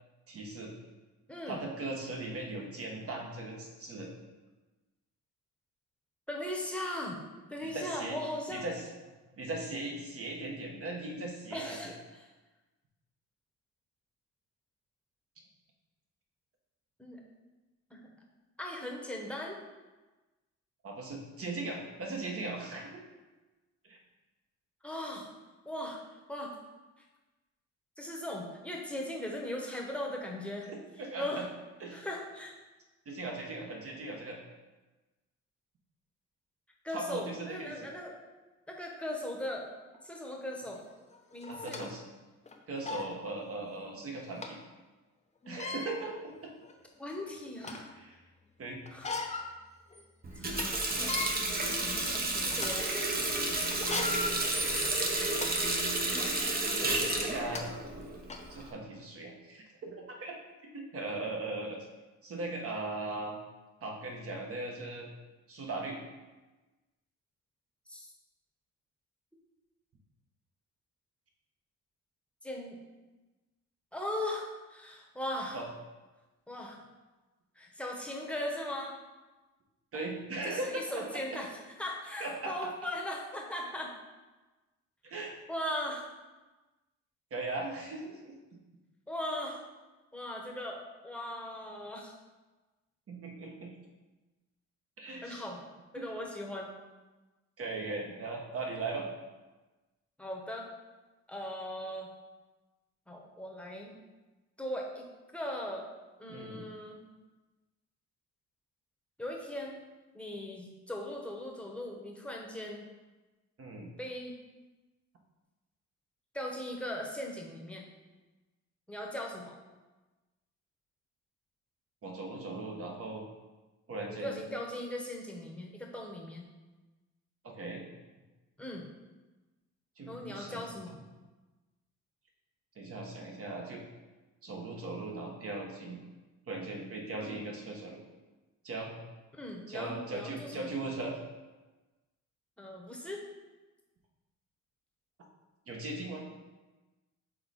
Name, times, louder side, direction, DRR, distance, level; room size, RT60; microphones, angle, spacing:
voice 1, 0.3-0.7 1.5-4.1 7.6-8.2 8.5-8.8 9.4-11.8 20.8-23.1 23.8-24.0 30.7-31.5 31.8-32.1 33.0-34.4 36.9-37.9 41.5-42.0 42.7-44.6 45.5-46.5 48.0-48.2 48.6-48.8 56.8-58.0 58.5-60.3 60.7-61.8 62.2-63.4 63.8-65.1 65.5-66.0 75.5-75.7 79.9-81.4 82.2-82.5 85.0-85.4 87.3-88.3 93.1-93.7 95.0-95.5 95.9-96.1 97.6-99.1 106.3-106.7 113.6-113.9 122.0-123.2 123.9-124.4 127.4-127.8 130.0-130.8 132.7-133.8 134.4-136.0 136.5-138.0 138.6-138.9 139.7-141.2 145.7-146.3, right 2 dB, 50° right, 0 dB, 1.4 m, -39 dB
voice 2, 1.3-1.7 6.3-7.2 7.5-8.7 11.5-12.3 17.0-17.2 17.9-18.1 18.6-19.5 24.8-25.3 25.6-26.0 26.3-26.5 28.0-30.7 31.2-31.5 31.9-32.6 36.8-38.2 38.7-39.7 40.0-40.8 41.3-41.8 47.0-47.9 48.9-49.2 50.4-52.9 55.2-55.6 56.3-57.0 67.9-68.1 72.4-72.8 73.9-75.6 76.5-76.8 77.5-79.0 80.4-83.9 85.5-86.0 89.1-89.6 90.1-92.1 95.2-95.6 95.9-96.7 100.2-100.7 101.3-102.1 103.1-103.9 104.6-105.1 105.3-105.9 106.2-107.0 109.2-109.8 110.1-112.9 114.0-114.4 116.3-117.9 118.9-119.6 124.1-126.5 128.6-128.9 130.1-131.0 137.2-137.4 139.3-140.7 142.6-143.2, left 1 dB, 5° left, -1 dB, 1.2 m, -39 dB
sound 1, 40.7-40.8 41.4-41.9 42.5-42.6 42.8-43.1 44.4-44.5 45.4-45.9 46.6-46.7 47.2-47.9 48.9-49.5 49.9-50.0 50.4-50.6 51.0-51.3 51.9-52.1 52.5-52.7 53.7-55.5 56.1-56.3 57.2-57.3 57.5-57.6 58.3-58.4, left 3 dB, 20° left, 0.7 m, -36 dB
Water tap faucet, 50.2-58.7, right 2 dB, 30° right, 1.0 m, -31 dB
5.7 x 4.0 x 4.2 m, 1.2 s
cardioid pair, 90°, 30 cm